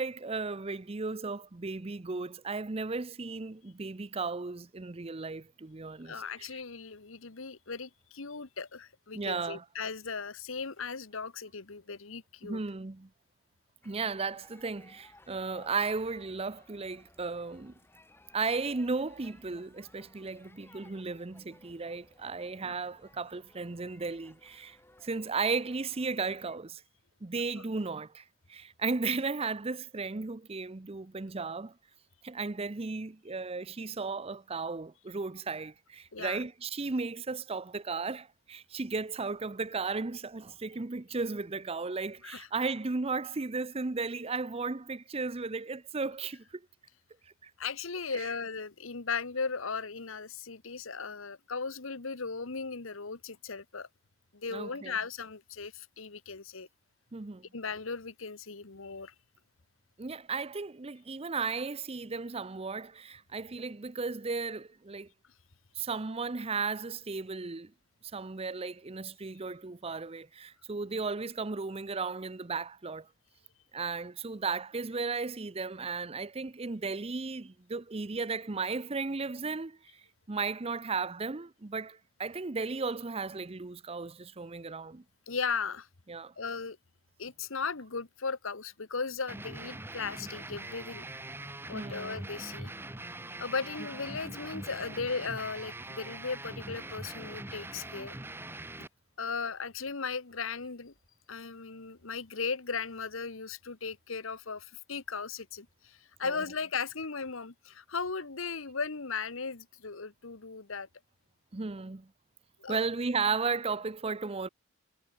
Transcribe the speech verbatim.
like uh, videos of baby goats. I've never seen baby cows in real life, to be Uh, honest. actually, will- it will be very cute. We can say Yeah. as the same as dogs. It will be very cute. Hmm. Yeah, that's the thing. Uh, I would love to like. Um, I know people, especially like the people who live in city, right? I have a couple friends in Delhi. Since I at least see adult cows, they do not. And then I had this friend who came to Punjab, and then he uh, she saw a cow roadside, Yeah. right? She makes us stop the car. She gets out of the car and starts taking pictures with the cow. Like, I do not see this in Delhi. I want pictures with it. It's so cute. Actually, uh, in Bangalore or in other cities, uh, cows will be roaming in the roads itself. Uh, They won't Okay. have some safety, we can say. Hmm. In Bangalore, we can see more. Yeah, I think like even I see them somewhat. I feel like because they're like someone has a stable somewhere like in a street or two far away. So they always come roaming around in the back plot. And so that is where I see them. And I think in Delhi, the area that my friend lives in might not have them, but I think Delhi also has like loose cows just roaming around. Yeah. Yeah. Uh, it's not good for cows because uh, they eat plastic, everything, whatever they Hmm. see. Uh, but in village means uh, they uh, like there will be a particular person who takes care. Uh, actually, my grand, I mean, my great grandmother used to take care of uh, fifty cows. It's I was Oh. like asking my mom, how would they even manage to, to do that? Hmm. Uh, Well, we have our topic for tomorrow.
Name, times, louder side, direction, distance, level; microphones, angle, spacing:
voice 1, 0.0-6.6 9.1-9.7 12.4-13.1 13.8-17.7 18.3-24.8 25.0-26.8 27.2-31.7 32.2-46.6 47.4-47.5 48.1-48.4 54.5-55.0 57.1-57.5 60.0-65.1 65.8-67.7 68.1-73.1 73.7-85.0 86.1-86.3 91.7-92.3 93.8-93.9 106.2-106.5 111.5-112.1 112.7-114.5, right 4 dB, 25° right, 0.6 m, -35 dB
voice 2, 6.0-12.6 22.6-22.7 36.1-36.4 42.2-42.5 47.6-53.9 54.3-56.7 57.5-59.1 85.3-85.9 86.4-86.8 87.2-91.0 91.7-92.7 93.4-98.2 99.2-100.9 101.3-110.9 112.6-112.9, left 5 dB, 65° left, 1.3 m, -37 dB
sound 1, 13.8-26.6, left 1 dB, 10° left, 3.4 m, -60 dB
sound 2, 89.3-98.9, right 2 dB, 10° right, 1.5 m, -43 dB
head